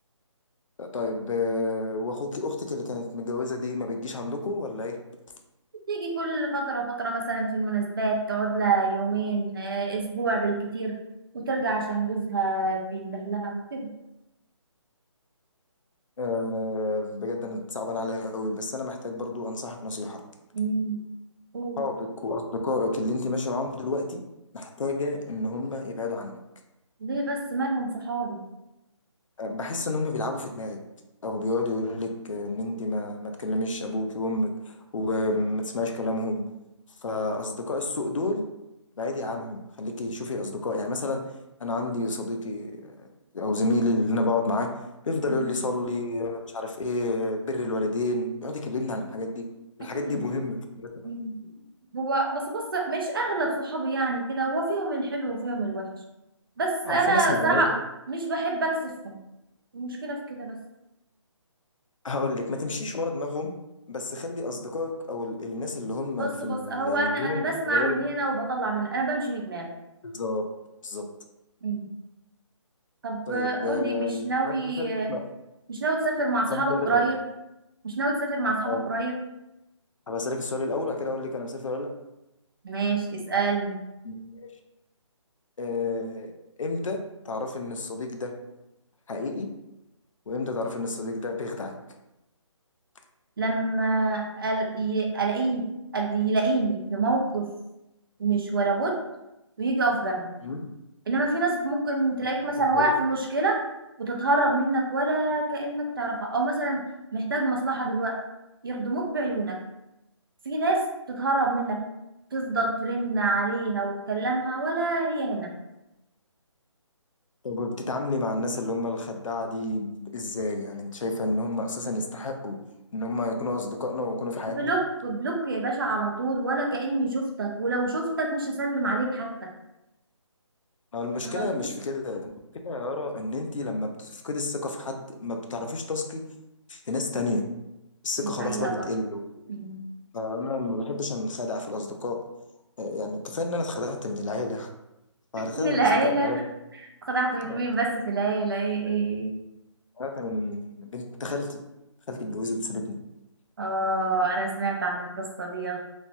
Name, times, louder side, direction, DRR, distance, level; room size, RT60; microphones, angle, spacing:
voice 1, 0.8-5.0 16.2-20.2 21.8-24.2 24.5-26.4 29.4-30.8 31.2-36.4 37.0-38.5 39.0-41.2 41.6-42.9 43.3-44.7 45.0-49.5 49.8-50.9 56.9-57.8 62.0-63.5 63.9-68.0 70.0-70.4 70.8-71.0 73.3-75.2 76.5-77.0 78.6-78.8 80.1-81.9 84.0-84.5 85.6-86.3 86.6-87.0 87.2-88.3 89.1-89.5 90.3-91.7 100.4-100.6 102.7-103.0 117.4-122.6 122.9-124.7 130.9-132.3 132.6-136.2 136.7-137.4 138.0-139.4 140.1-142.2 142.8-144.7 145.3-146.4 147.4-147.6 150.0-151.6 152.1-153.0, left 2 dB, 85° left, 4 dB, 0.5 m, -30 dB
voice 2, 5.9-10.9 11.3-13.9 20.5-21.0 21.5-21.8 27.0-28.4 45.3-45.6 49.8-50.2 51.0-51.3 51.9-55.9 56.6-57.7 58.1-59.2 59.7-60.6 66.2-69.6 71.6-71.9 73.0-75.1 75.7-77.2 77.8-79.1 82.6-83.8 93.4-95.6 95.9-97.5 98.2-98.9 99.6-100.3 101.1-103.6 104.0-106.8 107.1-108.2 108.6-109.6 110.4-110.8 111.1-111.8 112.3-115.5 124.6-129.5 131.2-131.7 138.2-138.8 139.5-139.8 145.6-146.4 146.8-149.3 153.6-155.8, right 2 dB, 45° right, 1 dB, 0.5 m, -27 dB
3.1 x 2.0 x 2.6 m, 0.92 s
hypercardioid pair, 170°, 16 cm